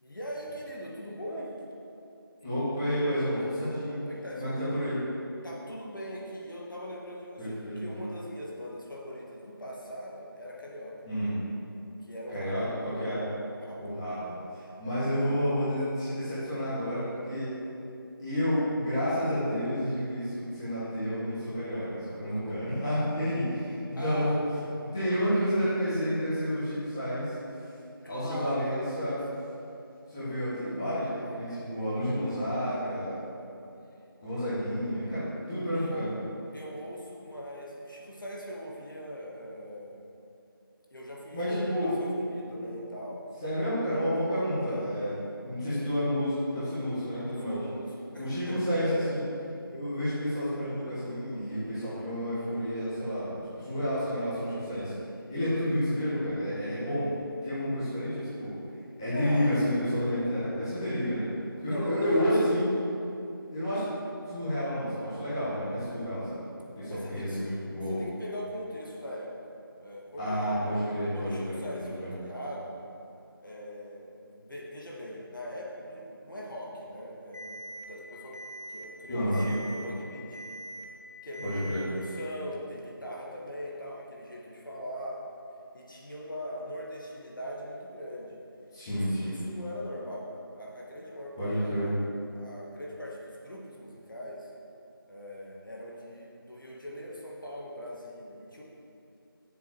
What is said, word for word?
E aí, querido, tudo bom? Opa, e aí, paizão, tudo certinho? Como é que tá as Como é que tá coisas? por aí? Tá tudo bem aqui. Eu tava lembrando de você porque Perfeito. uma das minhas bandas favoritas do passado era Carioca, Hum, que era o Carioca, qual que é? Rapa. O Rapa. Rapa. Mas eu vou, vou te decepcionar agora, porque eu, graças a Deus, digo isso sendo ateu, não sou carioca, eu sou pernambucano. Amém. Então, Ah, tem uma que você deve conhecer, que deve ser o Chico Sainz. Ao seu claro. lado, você ouviu outro pai, tipo, a Luz Gonzaga, Gonzaguinha, cara, tudo pernambucano. Eu ouço mais. Chico Sainz eu ouvia. eh, Eu já fui Mas, em tipo, produções do Rio também e tal. sério, cara, uma boa pergunta. É, não sei se tu é músico, deve ser músico, né? Eu sou músico. O Chico Sainz, assim, eu vejo o pessoal do Pernambuco assim, e o pessoal tem uma euforia, sei lá, tipo, surreal assim, em relação ao Chico Sainz. Ele é tudo isso mesmo, cara. É, é bom, tem alguma coisa diferente, tipo, é delírio, assim, o pessoal também tem. Deve ser delírio, né? Eu, eu, eu acho assim, eu não acho surreal, não, eu acho legal, é surreal, assim. O pessoal Você tem, conhece, você tem que pô. pegar o contexto da época. Eh, Quando, Ah, pode crer, quando o pode Chico Sainz foi crer. publicado, eh, ve- veja bem, na época não é rock, né? É, tanto que o pessoal que é criativo, que é muito beat, que é Pode muita crer. percussão, tem guitarra também e tal, aquele jeito de falar. E tinha uma nordestinidade muito grande. Sim, Isso, sim. isso não era normal. A, a grande maior Pode parte, crer. a grande parte dos grupos musicais eh, eram de, do Rio de Janeiro, São Paulo, Brasil. E tinha um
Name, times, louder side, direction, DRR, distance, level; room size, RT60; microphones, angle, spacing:
voice 1, 0.0-1.5 4.0-4.5 5.4-11.0 12.0-12.7 13.6-14.0 14.8-15.1 22.2-22.6 24.0-24.4 28.0-29.2 35.7-36.1 36.5-40.0 40.9-43.2 44.7-44.9 47.5-48.6 48.9-49.2 59.1-59.7 61.6-62.6 66.9-67.3 67.9-69.3 69.8-70.6 71.1-72.8 73.4-77.6 77.9-78.4 78.7-80.6 81.2-85.2 85.7-88.4 88.9-91.7 92.3-94.5 95.1-98.6, equal, 60° left, -4 dB, 2.0 m, -41 dB
voice 2, 2.4-4.0 4.4-5.0 7.4-8.0 11.0-11.3 12.3-13.2 13.8-14.2 14.5-17.5 18.2-24.3 24.9-27.3 28.1-29.2 30.1-33.2 34.2-36.1 41.3-41.9 42.5-42.7 43.4-47.6 48.2-49.2 49.7-54.9 55.3-57.1 57.4-58.5 59.0-61.2 61.6-62.6 63.5-63.8 64.3-68.0 70.2-72.1 79.1-79.4 81.4-81.8 88.7-89.3 91.4-91.9, equal, 10° left, -14 dB, 1.3 m, -30 dB
Alarm, 77.3-77.8 78.3-78.8 79.3-79.8 80.3-80.8 81.3-81.8, right 1 dB, 20° right, 0.6 m, -42 dB
8.8 x 6.9 x 4.6 m, 2.7 s
figure-of-eight pair, 170°, 12 cm